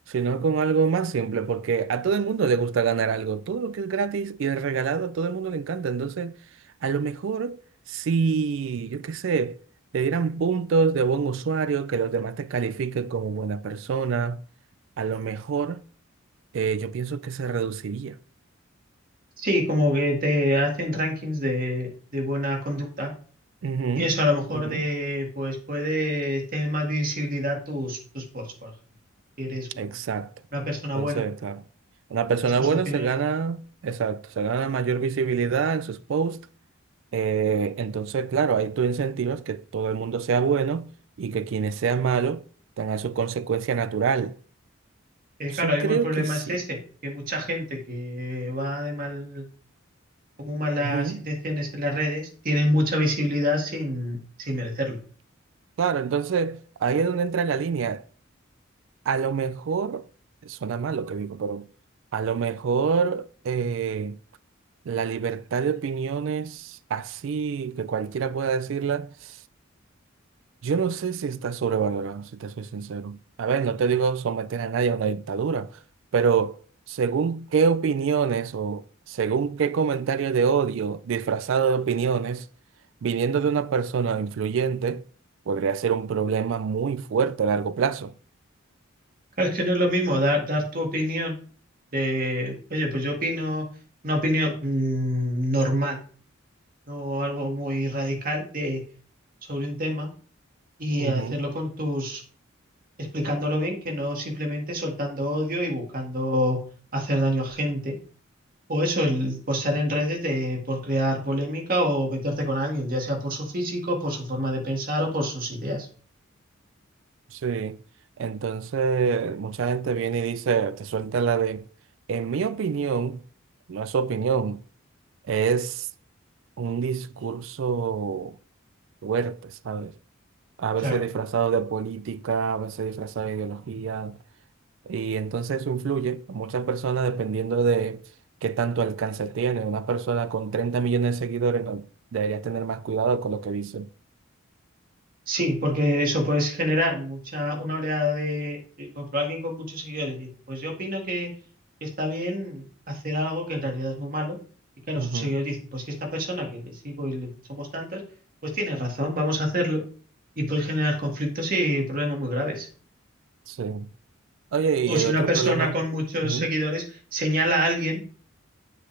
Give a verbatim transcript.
sino con algo más simple, porque a todo el mundo le gusta ganar algo. Todo lo que es gratis y regalado a todo el mundo le encanta. Entonces, a lo mejor, si, yo qué sé, te dieran puntos de buen usuario, que los demás te califiquen como buena persona, a lo mejor eh, yo pienso que se reduciría. Sí, como que te hacen rankings de, de buena conducta. Y Ujú, eso a lo mejor ujú. de, pues puede tener más visibilidad tus, tus posts, por ejemplo. Si eres Exacto. una persona buena, Entonces, claro, una pues persona tus buena se opiniones. gana, exacto, se gana mayor visibilidad en sus posts. Eh, entonces, claro, ahí tú incentivas que todo el mundo sea bueno y que quienes sean malos tengan su consecuencia natural. Eh, claro, Yo el buen creo que problema es sí. ese, que mucha gente que va de mal, como malas Ujú. intenciones en las redes, tiene mucha visibilidad sin, sin merecerlo. Claro, entonces ahí es donde entra la línea. A lo mejor, suena mal lo que digo, pero a lo mejor eh, la libertad de opiniones, así que cualquiera pueda decirla, yo no sé si está sobrevalorado, si te soy sincero. A ver, no te digo someter a nadie a una dictadura, pero según qué opiniones o según qué comentarios de odio disfrazado de opiniones, viniendo de una persona influyente, podría ser un problema muy fuerte a largo plazo. Claro, es que no es lo mismo dar, dar tu opinión de, oye, pues yo opino una opinión mm, normal, no algo muy radical de, sobre un tema y Ujú. hacerlo con tus, explicándolo bien, que no simplemente soltando odio y buscando hacer daño a gente. O eso, el postar en redes de, por crear polémica o meterte con alguien, ya sea por su físico, por su forma de pensar o por sus ideas. Sí, entonces mucha gente viene y dice, te suelta la de, en mi opinión, no es su opinión, es un discurso fuerte, ¿sabes? A veces Claro. disfrazado de política, a veces disfrazado de ideología, y entonces eso influye a muchas personas dependiendo de qué tanto alcance tiene. Una persona con treinta millones de seguidores no, debería tener más cuidado con lo que dice. Sí, porque eso puede generar mucha, una oleada de, de- por alguien con muchos seguidores. Dice, pues yo opino que está bien hacer algo que en realidad es muy malo. Y claro, sus Ujú. seguidores dicen, pues que esta persona que le sigo y le- somos tantos, pues tiene razón, vamos a hacerlo. Y puede generar conflictos y problemas muy graves. Sí. Oye, y O el si una otro persona problema. con muchos Ujú. seguidores señala a alguien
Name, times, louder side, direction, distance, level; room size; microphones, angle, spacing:
voice 1, 0.1-6.3 6.8-7.6 7.9-9.6 9.9-14.4 15.0-15.8 16.5-18.2 23.6-24.1 24.5-24.8 29.8-30.3 30.9-31.6 32.1-36.4 37.1-40.9 41.2-42.4 42.8-44.4 45.5-46.6 50.8-51.2 55.8-58.0 59.1-60.1 60.4-61.7 62.1-64.2 64.9-69.4 70.6-75.7 76.1-76.6 76.9-82.5 83.0-85.0 85.5-88.1 101.0-101.4 117.3-117.8 118.2-121.7 122.1-123.2 123.7-124.6 125.3-125.9 126.6-128.4 129.0-129.9 130.6-134.2 134.9-138.0 138.4-141.9 142.1-143.9 155.0-155.3 163.5-163.9 164.5-165.8 166.2-166.5, right 6 dB, 70° right, 0.4 m, -26 dB
voice 2, 19.4-23.1 24.0-28.7 29.4-30.0 30.5-31.3 32.6-33.1 45.4-49.4 50.4-55.0 89.4-91.4 91.9-93.7 94.0-96.0 96.9-98.8 99.5-100.1 100.8-102.2 103.1-106.6 106.9-108.0 108.7-115.9 130.8-131.0 145.3-151.3 151.8-154.4 154.9-158.0 158.4-159.8 160.4-162.7 164.9-168.0, equal, 45° right, 1.9 m, -27 dB
7.7 x 6.7 x 3.3 m
head